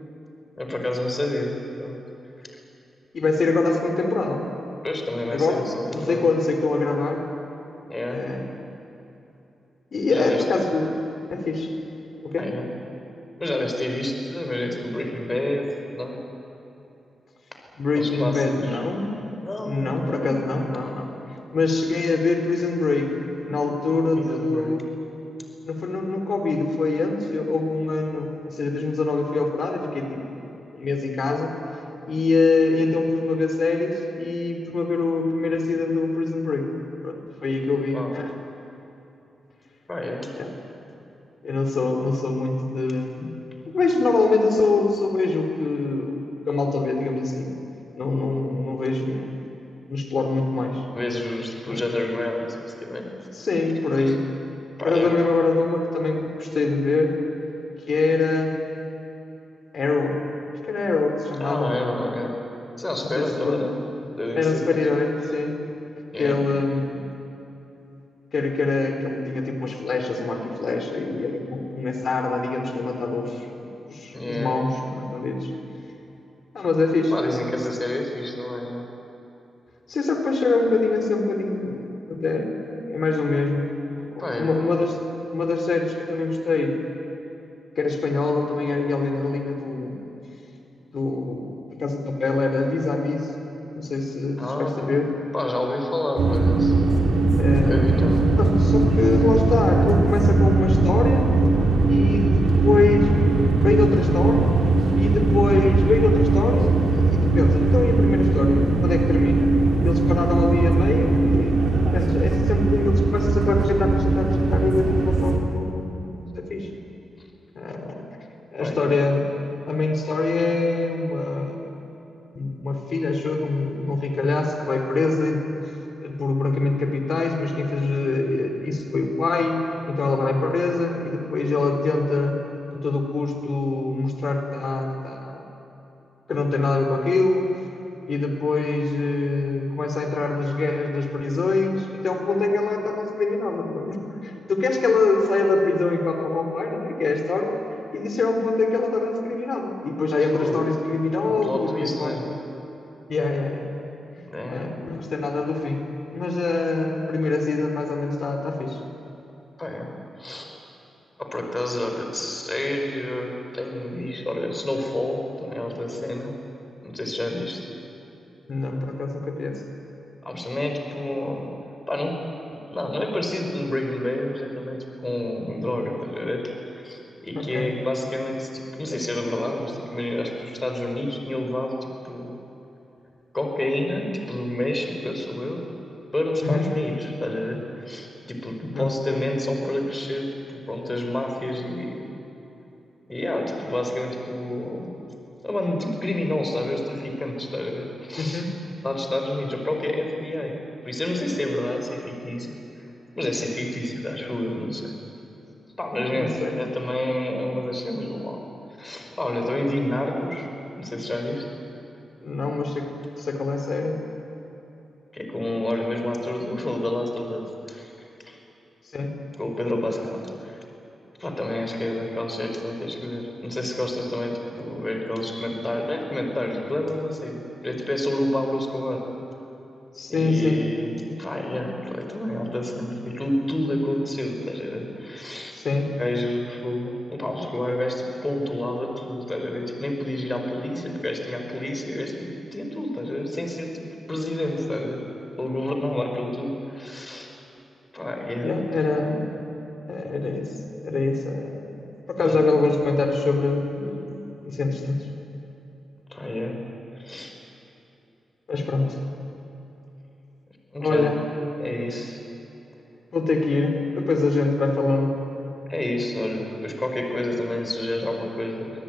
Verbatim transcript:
Eu por acaso não sabia. E vai ser agora a segunda temporada. Pois, também vai agora, ser. Não sei quando, sei que estão a gravar. É. é... E é, por acaso, é fixe. O quê? É. Mas já deves ter visto, já deves ter visto Breaking Bad, não? Breaking Bad, não. Não. Não, por acaso não, não, não. Mas cheguei a ver Prison Break na altura do... Não foi no, no Covid, foi antes, houve um ano, ou seja, dois mil e dezanove eu fui operado, fiquei tipo um mês em casa e uh, então fui a ver séries e fui a ver a primeira season do Prison Break. Pronto, foi aí que eu vi. Ah, ah é. é. Eu não sou, não sou muito de... Mas normalmente eu sou, sou vejo o que, que a malta vê, digamos assim. Não, não, não vejo, não exploro muito mais. Vês os Underground, basicamente? Sim, por aí. Agora lembro agora de uma que também gostei de ver, que era Arrow. Acho que era Arrow que se chamava. Ah, Arrow, ok. Isso é um super-herói. Era um super-herói, sim. Que yeah. ele. Que era, que era. Que ele tinha tipo umas flechas, um arco e flecha, e era com essa arma, digamos, que matava os, os, yeah. os maus, os bandidos. Ah, mas é fixe. Ah, dizem que essa série é fixe, não é? Sim, só que depois chega um bocadinho assim, um bocadinho. Até. É mais do mesmo. Uma, uma, das, uma das séries que eu também gostei, que era espanhola, também era ali na linha do, do da Casa de Papel, era Vis a Vis, não sei se ah, vais saber. Pá, já ouvi falar, mas é, só que lá está, aquilo começa com uma história e depois vem outra história e depois vem outra história e tu pensas, então e a primeira história, quando é que termina? Eles pararam ali a meio. É sempre que eles começam sempre a acrescentar, acrescentar, acrescentar e de uma forma. Isto é fixe. A história, a main story é uma, uma filha, acho eu, de um, um ricalhaço que vai presa por branqueamento de capitais, mas quem fez isso foi o pai, então ela vai presa e depois ela tenta, a todo o custo, mostrar que, tá, que não tem nada a ver com aquilo. E depois uh, começa a entrar nas guerras das prisões, até ao ponto em que ela está quase criminal. Tu queres que ela saia da prisão e vá para o pai, não é? Que é a história, e isso é ao ponto em que ela está quase criminal. E depois já entra histórias de criminal. Logo isso, não é? Yeah, yeah. É. Não gostei nada do fim. Mas a primeira season mais ou menos está, está fixe. Bem, a por acaso, olha, de série, tenho visto, olha, Snowfall, também é outra cena, não sei se já viste. Não, por acaso nunca vi essa. Ah, mas também é tipo. Pá, não. Não, não é parecido com Breaking Bad, mas é também tipo com droga, estás a ver? E que é basicamente, tipo, não sei se era verdade, mas tipo, acho que os Estados Unidos tinham levado tipo cocaína, tipo do México, penso eu, para os Estados Unidos, estás a ver? Tipo, supostamente só para crescer, tipo, pronto, as máfias e. E yeah, tipo, basicamente tipo. Ah, mano, tipo criminosos, sabe? Os traficantes, estás a ver? Lá dos Estados Unidos, a própria F B I. Por isso eu não sei se é verdade, se é fictício. Mas é ser fictício, acho eu, não sei. Pá, mas essa é também uma das cenas do mal. Pá, olha, estou em Narcos, não sei se já viste. Não, mas sei, sei qual é a série. Que é com, olha, o mesmo ator do The Last of Us. Sim. Com o Pedro Pascal. Pá, também acho que é daquelas séries que não tens que ver. Não sei se gostas também, tipo, ver aqueles comentários, não é comentários, completamente assim. É tipo, é sobre o Pablo Escobar. Sim, e, sim. Pá, é, é também alta cena. Aquilo tudo aconteceu, estás a ver? Sim. O gajo, o Pablo Escobar, o gajo tipo, controlava tudo, estás a ver? Tipo, nem podias ir à polícia, porque o gajo tinha a polícia, o gajo tinha tudo, estás a ver? Sem ser tipo presidente, estás a ver? Ele governava aquilo tudo. Pá, é. Era. Era isso, era isso. Por acaso já vi alguns comentários sobre isso interessantes. Ah, é? Mas pronto. Olha, é isso. Vou ter que ir, depois a gente vai falando. É isso, olha. Depois qualquer coisa também, se sugeres alguma coisa.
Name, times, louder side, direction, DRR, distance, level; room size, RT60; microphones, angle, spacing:
voice 1, 0.6-2.0 4.8-6.3 7.9-8.2 10.1-10.4 12.4-12.7 13.4-15.7 16.0-16.2 18.0-18.8 19.4-20.4 24.2-24.8 37.9-38.1 39.9-40.3 50.9-53.1 54.0-54.2 54.8-55.1 61.4-62.3 62.8-63.8 64.1-64.8 66.1-66.4 74.1-74.5 77.1-78.8 84.2-84.5 94.4-94.8 95.3-96.7 97.5-98.3 118.6-118.9 150.2-150.7 151.2-152.3 154.3-154.8 159.6-159.9 160.2-160.5 161.2-166.3 166.8-167.7 170.2-171.5 171.9-172.2 172.7-182.3 183.3-185.7 186.1-192.1 193.1-194.9 195.4-198.5 198.8-200.6 200.8-202.6 203.2-204.9 205.8-208.4 208.8-210.5 210.8-211.5 215.1-217.9 218.3-218.4 219.4-220.6 221.2-229.0 230.1-235.6 236.0-243.8 244.1-245.0 245.4-247.3 247.9-248.5 252.2-252.5 256.1-256.6 257.0-257.4 260.7-261.1 261.6-262.2 265.7-268.7, left 1 dB, 25° left, 3 dB, 5.2 m, -29 dB
voice 2, 3.1-4.4 5.3-5.6 5.9-7.2 8.1-8.5 9.9-10.9 11.3-11.7 12.2-12.5 17.8-19.1 19.6-21.1 21.5-23.1 23.4-24.8 25.7-30.5 30.7-31.5 32.1-36.7 37.0-38.3 40.3-40.5 41.4-43.3 43.7-47.5 47.9-49.4 49.9-50.9 51.7-51.8 53.3-54.2 54.8-57.2 57.9-58.6 59.7-60.2 60.6-61.8 63.1-63.6 64.4-65.6 66.2-67.1 68.3-73.5 73.8-75.5 76.5-77.1 79.9-83.7 84.0-85.0 85.3-86.8 87.8-90.0 90.9-93.3 93.8-95.1 97.4-97.8 98.3-101.3 101.8-103.1 103.6-104.6 104.9-116.7 117.5-118.1 118.5-119.3 119.7-121.7 122.3-125.6 126.0-132.4 132.7-135.4 136.3-137.5 138.1-147.5 147.9-152.4 153.1-153.7 154.5-158.8 168.5-169.6 177.3-177.7 186.4-186.6 188.7-189.2 198.2-198.5 206.1-206.6 212.2-212.9 213.2-214.0 218.9-219.2 229.9-230.6 235.5-235.9 248.4-249.3 249.9-250.5 250.8-251.8 252.1-255.1 258.5-259.0 260.8-261.2 263.1-265.2, left 3 dB, 60° left, 5 dB, 4.1 m, -24 dB
sound 1, 96.2-115.4, right 3 dB, 70° right, 3.5 m, -19 dB
25.5 x 18.0 x 9.4 m, 2.9 s
cardioid pair, 70°, 0 cm